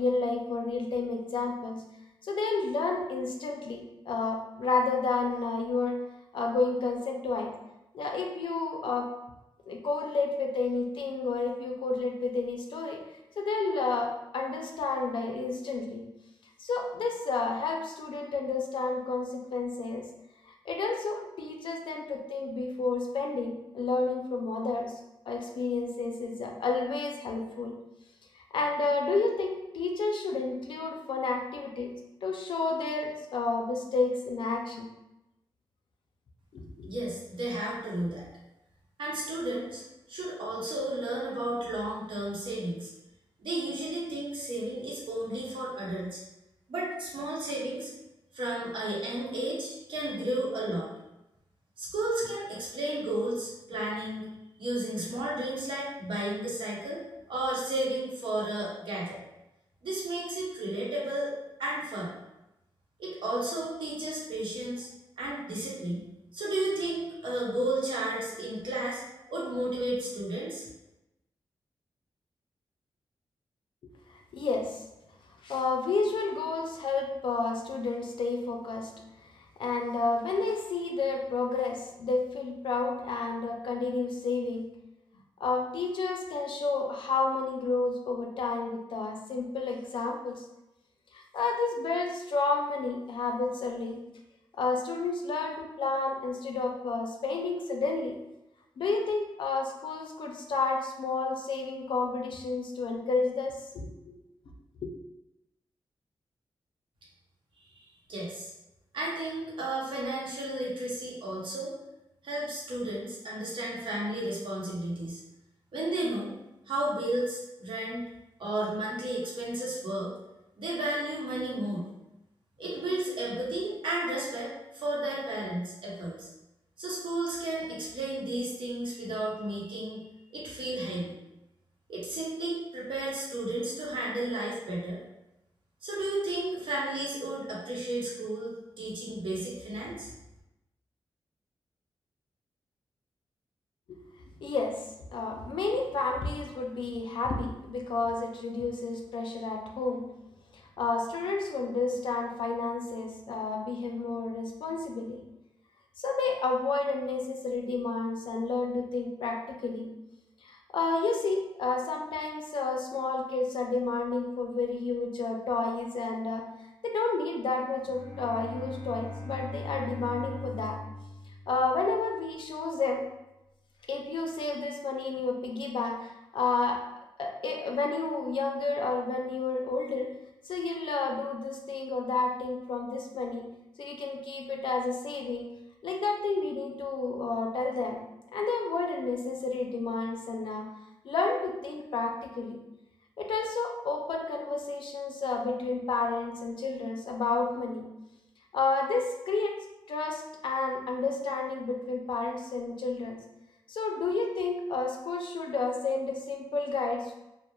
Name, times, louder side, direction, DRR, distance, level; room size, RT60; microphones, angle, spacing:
voice 1, 0.0-1.8 2.2-6.0 6.3-7.5 7.9-9.1 9.7-13.0 13.4-16.0 16.6-20.0 20.5-24.9 25.3-27.7 28.3-31.9 32.2-34.9 36.5-36.9 73.8-73.9 74.3-74.8 75.4-78.9 79.2-84.6 85.4-90.5 91.1-94.0 94.6-98.2 98.8-104.1 104.8-104.9 143.9-144.0 144.4-144.8 145.1-150.0 150.8-155.2 156.0-159.9 160.4-166.4 166.8-170.8 171.5-173.0 173.9-176.8 177.2-180.1 180.5-183.5 183.8-185.5 185.8-188.0 188.3-190.6 191.0-192.6 193.2-197.9 198.5-199.6 199.9-203.2 203.7-207.2, left 3 dB, 70° left, 2 dB, 0.4 m, -31 dB
voice 2, 36.9-38.3 39.0-39.8 40.1-42.9 43.4-46.2 46.7-47.9 48.3-50.9 51.8-54.3 54.6-57.0 57.3-59.2 59.8-61.3 61.6-62.1 63.0-64.9 65.2-66.0 66.3-69.0 69.3-70.7 108.1-108.5 108.9-111.7 112.2-115.2 115.7-116.3 116.7-118.0 118.4-120.1 120.6-121.9 122.6-126.3 126.8-131.1 131.9-135.0 135.8-140.1, right 1 dB, 70° right, -5 dB, 0.8 m, -33 dB
Bowed string instrument, 167.8-172.2, left 2 dB, 30° right, 1.4 m, -41 dB
2.9 x 2.0 x 2.2 m, 0.92 s
wide cardioid pair, 155°, 9 cm